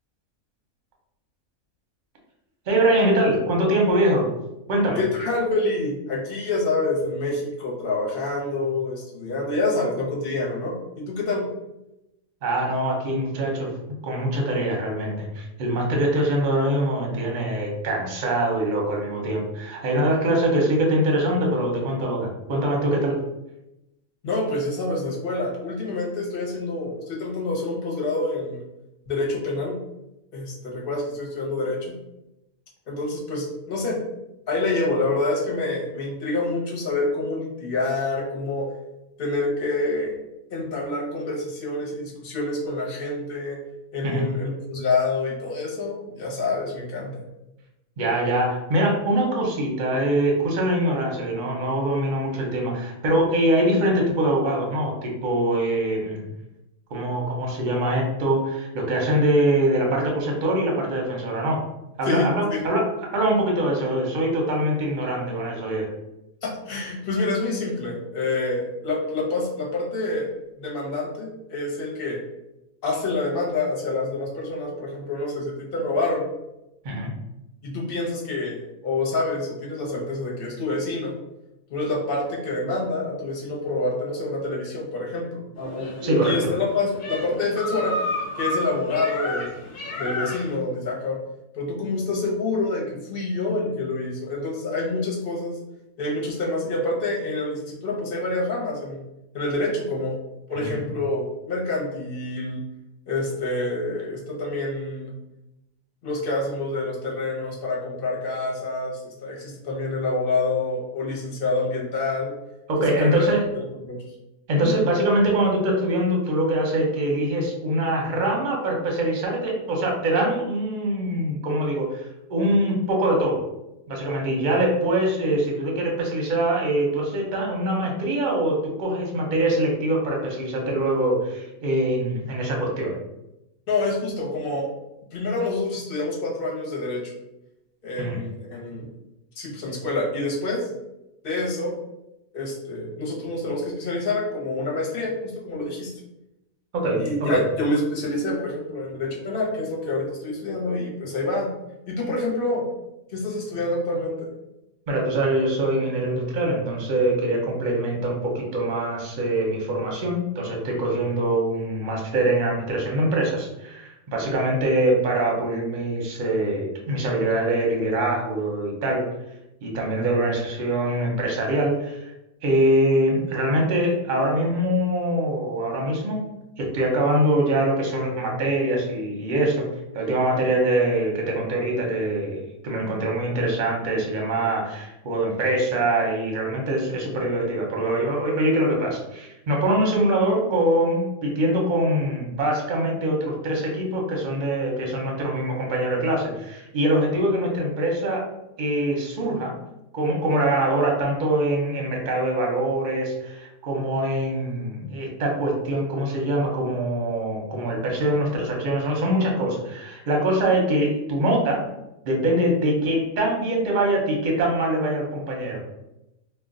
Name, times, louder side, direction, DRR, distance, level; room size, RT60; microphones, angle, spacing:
voice 1, 2.7-4.3 4.7-5.0 12.4-13.8 14.0-23.2 44.0-44.3 48.0-56.2 56.9-61.6 62.0-62.8 63.1-65.9 76.8-77.1 86.0-86.4 100.6-100.9 112.7-113.4 114.5-123.4 123.9-133.0 138.0-138.2 146.7-147.5 154.9-169.1 169.6-172.1 172.4-176.2 176.6-179.7 179.9-198.2 198.6-199.5 199.9-211.7 212.1-215.6, right 1 dB, 45° right, -1 dB, 0.6 m, -23 dB
voice 2, 5.0-11.4 24.2-28.6 29.1-29.8 30.3-31.9 32.9-34.0 34.5-38.7 39.2-40.2 40.5-43.6 43.9-47.2 62.0-62.3 62.5-62.6 66.4-70.3 70.6-72.2 72.8-76.2 77.6-81.1 81.7-85.4 86.2-88.0 88.3-89.5 90.0-91.2 91.5-95.6 96.0-99.0 99.3-100.2 100.5-102.6 103.1-105.2 106.0-112.3 113.0-113.3 113.8-114.0 114.5-114.7 133.7-134.7 135.1-137.1 137.8-138.9 139.4-140.7 141.2-141.7 142.3-145.9 146.9-151.5 151.9-152.6 153.1-154.3, left 2 dB, 50° left, -2 dB, 0.8 m, -27 dB
sound 1, 85.6-90.6, left 1 dB, 70° left, 0.4 m, -31 dB
2.4 x 2.2 x 3.7 m, 0.90 s
omnidirectional pair, 1.5 m